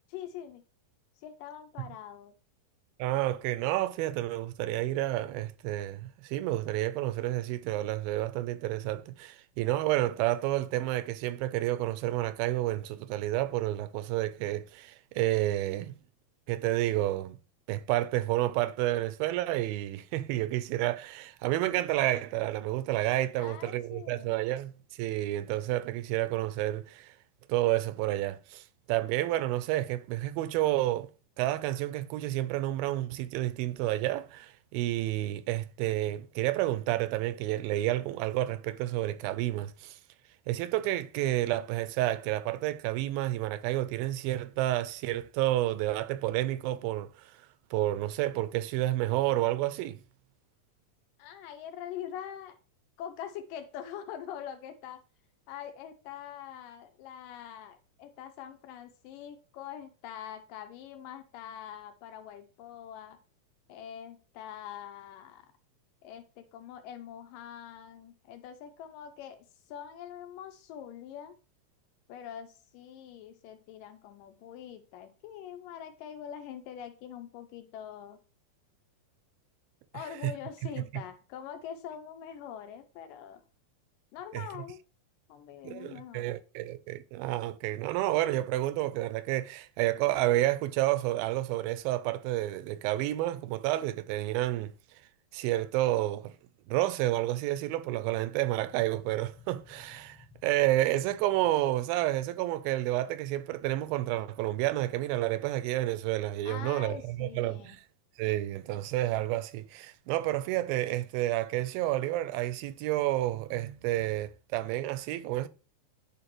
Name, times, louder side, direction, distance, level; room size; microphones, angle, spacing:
voice 1, 0.1-0.6 1.2-2.4 23.4-24.4 51.2-52.6 53.0-55.0 55.5-63.2 63.7-65.5 66.0-71.4 72.1-78.2 79.9-83.4 84.1-84.8 85.3-86.3 106.5-107.8, left 9 dB, 80° left, 2.2 m, -44 dB
voice 2, 3.0-16.0 16.5-17.4 17.7-27.2 27.5-31.1 31.4-40.0 40.5-47.4 47.7-50.0 80.2-80.3 80.9-81.0 84.3-84.5 85.6-94.7 95.3-96.3 96.7-107.8 108.2-115.5, right 15 dB, 85° right, 2.4 m, -30 dB
sound 1, 98.6-102.0, left 4 dB, 45° left, 1.6 m, -57 dB
9.8 x 4.9 x 3.0 m
omnidirectional pair, 4.2 m